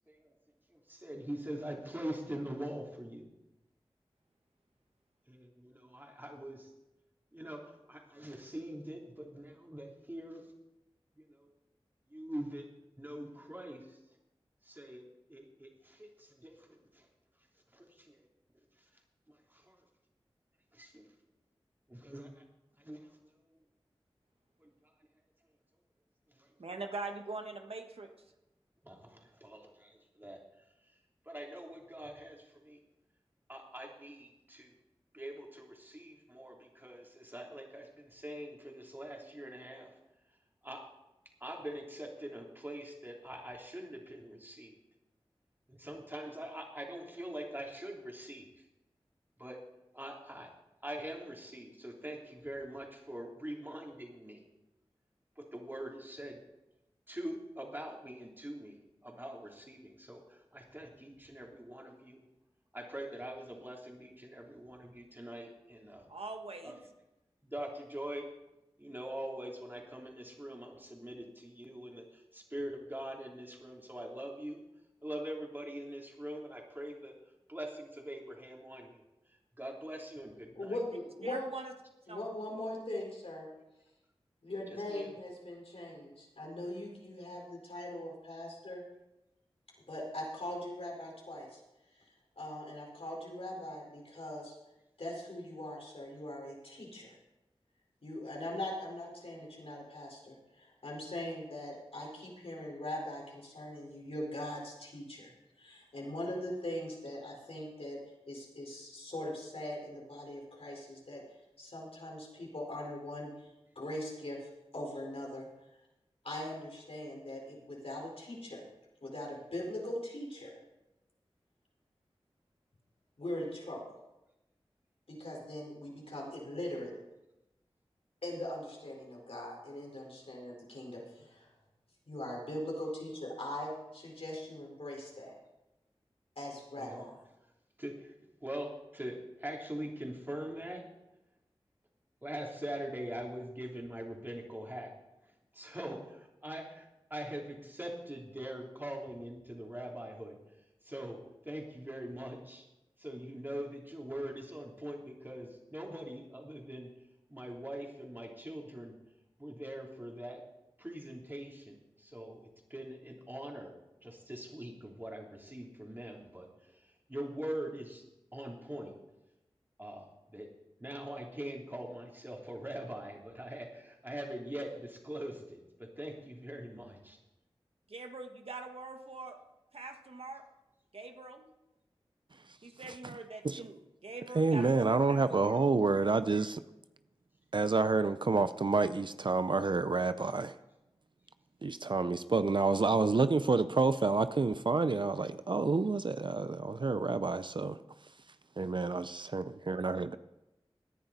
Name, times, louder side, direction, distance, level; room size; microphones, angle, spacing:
voice 1, 0.7-3.3 5.3-6.7 7.3-10.5 11.2-11.5 12.1-12.7 13.0-14.0 14.6-17.1 17.7-18.3 19.3-19.8 20.7-21.0 21.9-22.4 22.8-23.1 23.5-23.6 24.6-24.7 26.3-26.5 28.8-30.4 31.2-32.8 33.5-34.7 35.1-39.9 40.6-40.8 41.4-44.7 45.7-48.5 49.4-49.6 49.9-50.5 50.8-54.4 55.4-56.4 57.1-58.8 59.0-62.2 62.7-66.1 66.6-66.7 67.4-68.3 68.8-74.6 75.0-77.1 77.5-79.0 79.6-80.8 84.7-85.1 136.8-137.1 137.8-138.1 138.4-140.8 142.2-144.9 145.5-150.4 150.8-151.2 151.4-152.7 153.0-156.9 157.3-158.9 159.4-160.4 160.8-163.7 164.0-168.0 168.3-168.9 169.8-170.5 170.8-177.2, right 1 dB, 20° right, 3.2 m, -43 dB
voice 2, 26.6-28.1 66.1-66.8 81.2-81.7 82.1-82.2 177.9-179.4 179.7-180.4 180.9-181.5 182.6-185.6, right 3 dB, 75° right, 1.5 m, -43 dB
voice 3, 80.5-81.4 82.1-83.5 84.4-88.8 89.9-91.6 91.9-94.5 95.0-97.2 98.0-105.3 105.6-108.0 108.3-111.2 111.6-114.4 114.7-115.5 116.2-118.6 119.0-120.5 123.2-123.8 125.1-126.9 128.2-131.5 132.1-135.3 136.4-137.1, left 1 dB, 75° left, 4.5 m, -41 dB
voice 4, 184.4-186.6 187.5-190.5 191.6-197.8 198.6-200.2, right 3 dB, 55° right, 0.5 m, -29 dB
17.5 x 10.5 x 4.2 m
wide cardioid pair, 45°, 10 cm